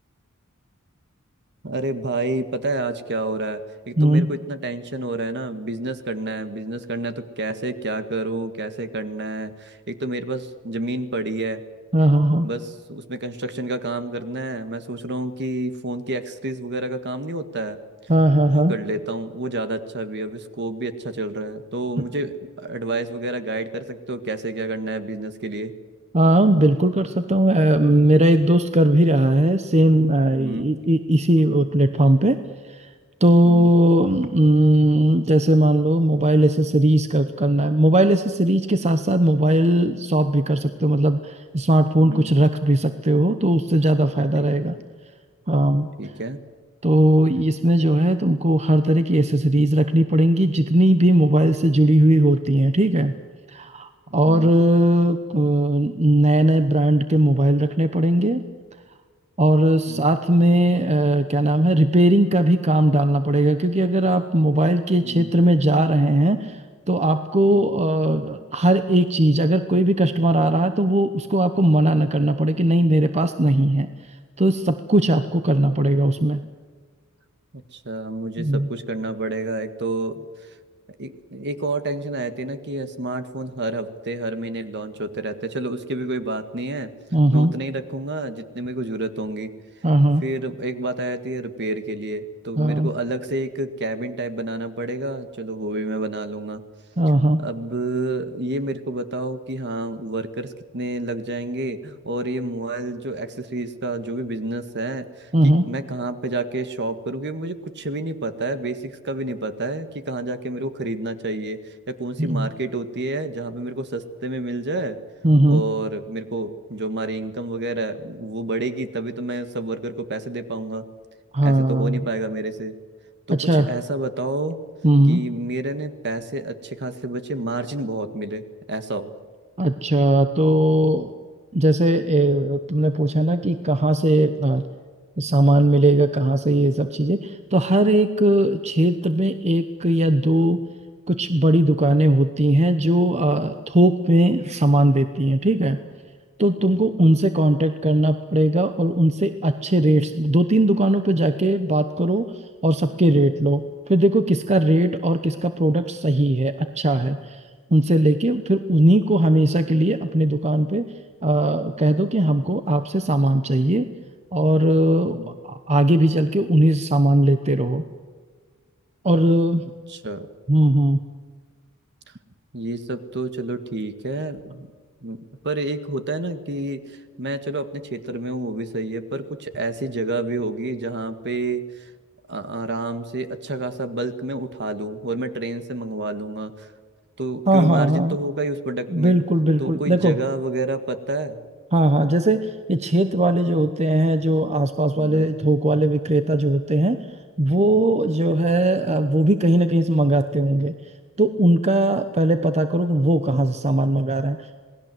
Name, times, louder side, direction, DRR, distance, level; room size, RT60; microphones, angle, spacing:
voice 1, 1.6-3.6 3.9-11.6 12.4-17.8 18.5-25.7 30.3-30.7 33.4-33.7 42.0-42.4 44.4-44.8 46.0-46.4 54.1-54.5 59.9-60.1 65.0-65.3 67.5-67.7 77.7-80.5 81.0-86.9 87.3-89.5 90.2-96.6 97.4-111.6 111.9-115.0 115.5-120.9 121.4-122.8 123.3-124.6 125.1-129.1 145.5-145.8 146.6-146.8 165.1-165.4 169.9-170.3 172.5-174.7 175.0-175.2 175.4-181.9 182.3-186.7 187.2-189.2 189.6-191.4 195.0-195.3 197.6-197.8, right 2 dB, 55° right, 10 dB, 1.8 m, -29 dB
voice 2, 4.0-4.3 11.9-12.5 18.1-18.7 22.0-22.1 26.1-32.4 32.7-32.9 33.2-44.7 45.5-45.9 46.8-53.1 53.5-58.4 59.4-73.9 74.4-76.4 78.4-78.7 87.1-87.5 89.8-90.2 92.6-92.9 97.0-97.4 105.3-105.6 112.2-112.5 115.2-115.6 121.3-122.0 123.3-123.7 124.8-125.2 129.6-131.1 131.5-134.6 135.2-140.6 141.1-145.8 146.4-152.3 152.6-153.6 153.9-157.4 157.7-160.9 161.2-163.9 164.3-167.8 169.0-169.6 170.5-171.0 187.5-188.2 188.9-190.2 191.7-197.0 197.4-200.7 201.2-204.6, right 1 dB, 30° right, 10 dB, 1.0 m, -18 dB
27.5 x 19.5 x 7.8 m, 1.6 s
head